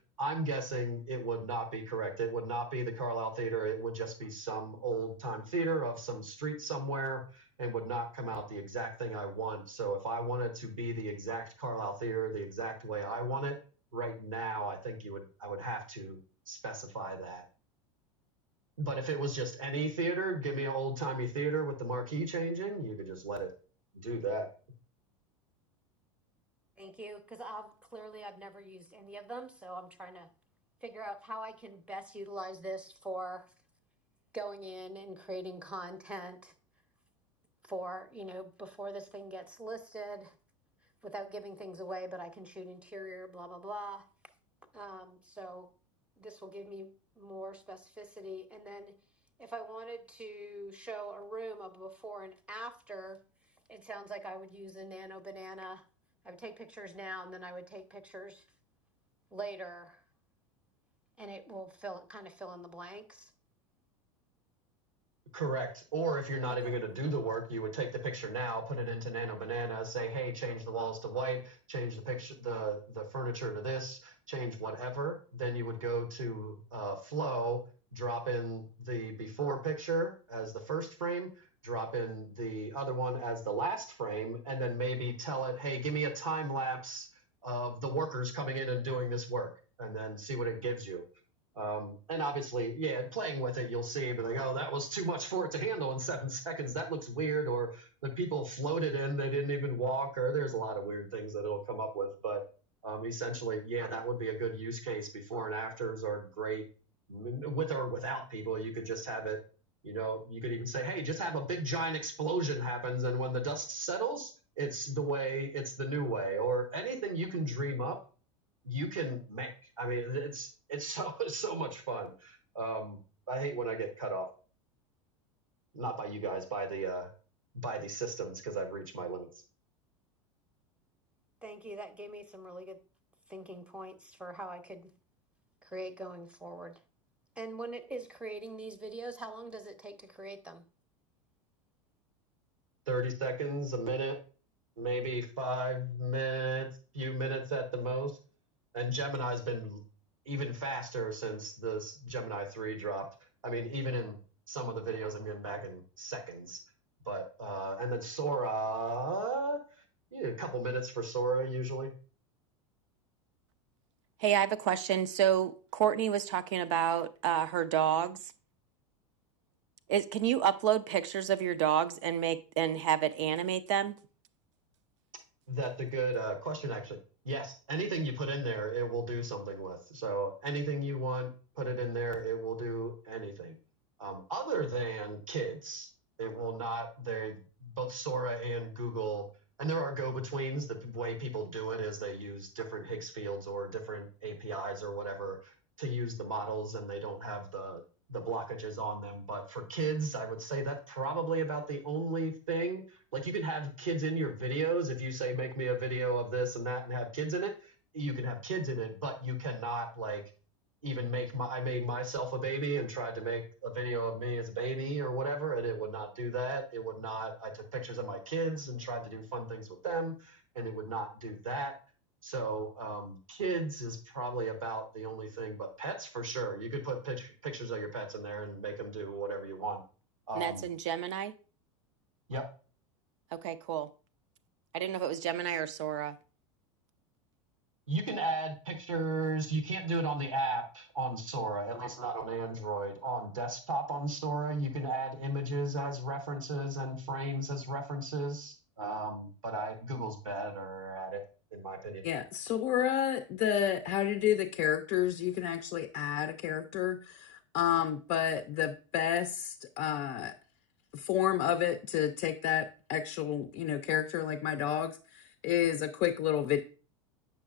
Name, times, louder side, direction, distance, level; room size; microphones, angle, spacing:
voice 1, 0.2-13.6 13.9-16.2 16.5-17.4 18.8-23.5 23.9-24.5 65.3-77.6 77.9-87.1 87.4-89.5 89.8-91.0 91.5-102.4 102.8-106.6 107.1-109.4 109.8-114.3 114.6-118.0 118.6-123.0 123.3-124.3 125.7-127.1 127.5-129.3 142.9-144.2 144.8-146.7 146.9-148.1 148.7-149.8 150.3-153.0 153.4-154.2 154.5-156.6 157.1-159.6 160.1-161.9 175.5-177.0 177.2-181.3 181.6-183.6 184.0-185.9 186.2-189.3 189.6-197.8 198.1-207.5 207.9-210.2 210.8-220.1 220.5-221.7 222.2-229.8 230.3-230.7 232.3-232.4 237.9-251.2 251.5-252.0, right 2 dB, 90° right, 1.0 m, -35 dB
voice 2, 26.8-30.3 30.8-33.4 34.3-36.5 37.6-40.3 41.0-44.1 44.7-45.7 46.2-49.0 49.4-53.2 53.7-55.9 56.2-58.5 59.3-60.0 61.2-63.3 66.6-66.7 131.4-132.8 133.3-134.9 135.6-136.8 137.4-140.6, right 1 dB, 5° right, 0.7 m, -43 dB
voice 3, 164.2-168.2 169.9-173.9 230.4-231.3 233.3-233.9 234.7-236.1, right 10 dB, 65° right, 0.5 m, -29 dB
voice 4, 252.0-260.3 260.9-266.6, left 10 dB, 45° left, 0.5 m, -30 dB
7.7 x 5.6 x 2.4 m
hypercardioid pair, 90°, 17 cm